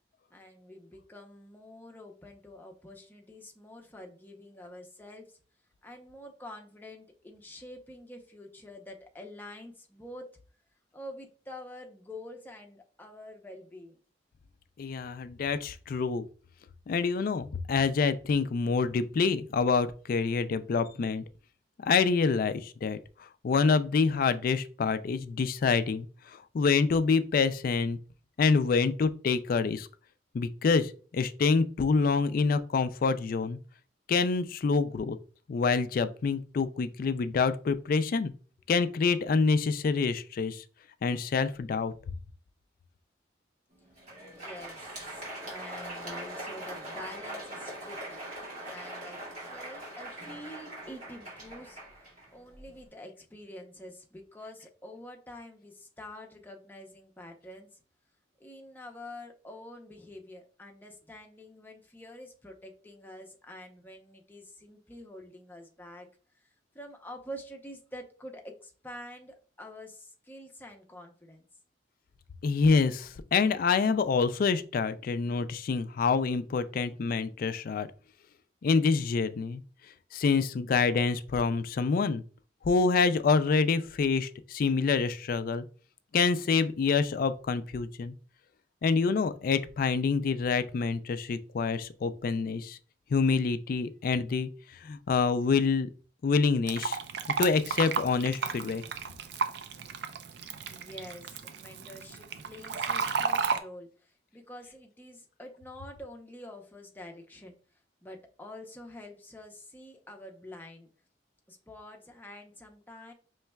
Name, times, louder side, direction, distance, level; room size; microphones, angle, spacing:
voice 1, 0.3-5.4 5.8-10.4 10.9-14.0 44.2-48.2 48.6-49.2 49.5-57.7 58.4-66.1 66.7-71.5 100.7-107.6 108.0-110.9 111.5-113.1, left 1 dB, 10° left, 0.7 m, -47 dB
voice 2, 14.8-16.3 16.9-21.2 21.8-23.0 23.4-26.1 26.3-28.0 28.4-29.9 30.3-33.6 34.1-35.2 35.5-38.3 38.7-40.6 41.0-41.9 72.4-77.9 78.6-79.6 80.1-82.2 82.6-85.6 86.1-88.1 88.8-92.8 93.1-94.5 94.8-95.9 96.2-97.0 97.4-98.8, left 4 dB, 50° left, 0.3 m, -26 dB
Crowd, 43.8-52.8, right 1 dB, 40° right, 2.0 m, -42 dB
Fill (with liquid), 96.7-103.6, right 5 dB, 65° right, 0.5 m, -33 dB
5.6 x 3.1 x 2.2 m
head